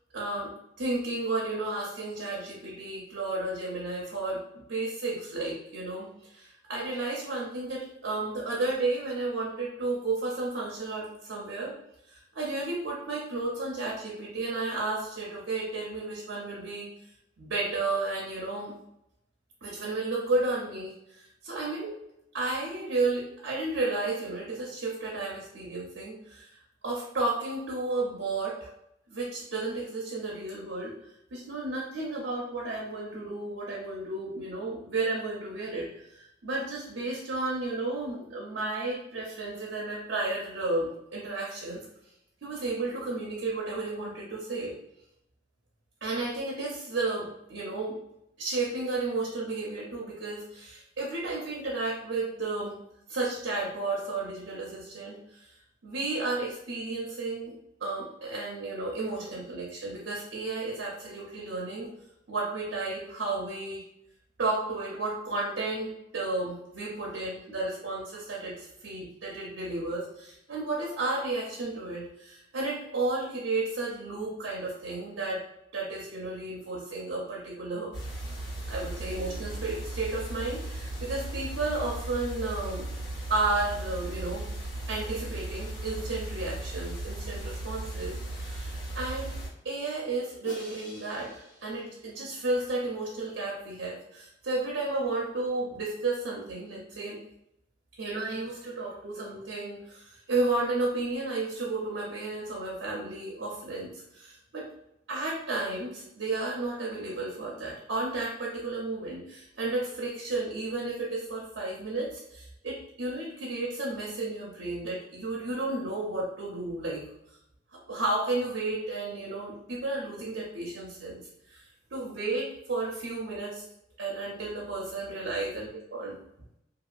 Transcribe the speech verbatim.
uh, thinking or you know asking ChatGPT, Claude or Gemini for basics like you know I realized one thing that um, the other day when I wanted to go for some function or somewhere, I really put my clothes on ChatGPT and I asked it, okay, tell me which one will be better and you know which one will look good on me. So I mean, I really I didn't realize you know it is a shift that I am experiencing of talking to a bot which doesn't exist in the real world, which know nothing about what I'm going to do, what I'm going to, you know, where I'm going to wear it. But just based on, you know, my preferences and my prior uh, interactions, he was able to communicate whatever he wanted to say. And I think it is, uh, you know, shaping our emotional behavior too because every time we interact with um, such chatbots or digital assistant, we are experiencing um, and you know emotional connection because A I is absolutely learning what we type, how we talk to it, what content um, we put in, the responses that it feed that it delivers, and what is our reaction to it, and it all creates a loop kind of thing that that is you know reinforcing a particular I would say emotional state state of mind because people often um, are uh, you know anticipating instant reactions, instant responses, and A I is delivering that, and it, it just fills that emotional gap we have. So every time I want to discuss something, let's say you know I used to talk to something. If I want an opinion, I used to go to my parents or my family or friends. But at times they are not available for that on that particular moment. And that friction, even if it is for five minutes, it you know it creates a mess in your brain that you you don't know what to do. Like h- how can you wait and you know people are losing their patience sense to wait for a few minutes and until the person realize and respond.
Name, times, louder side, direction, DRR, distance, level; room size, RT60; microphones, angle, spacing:
voice 1, 0.1-0.5 0.8-11.7 12.1-16.9 17.4-18.7 19.6-21.9 22.3-26.6 26.8-28.7 29.1-30.9 31.3-41.9 42.4-44.7 46.0-48.0 48.4-52.8 53.1-55.5 55.8-57.5 57.8-61.9 62.3-63.8 64.4-75.4 75.7-77.9 78.7-82.9 83.3-84.5 84.9-89.4 89.6-97.2 98.0-104.7 105.1-117.1 117.9-121.2 121.5-123.6 124.0-126.2, right 2 dB, 70° right, -4 dB, 0.7 m, -33 dB
sound 1, 77.9-89.5, right 1 dB, 70° left, 1.4 m, -36 dB
Crash cymbal, 90.4-92.6, left 1 dB, 45° left, 0.9 m, -50 dB
2.8 x 2.7 x 2.4 m, 0.81 s
head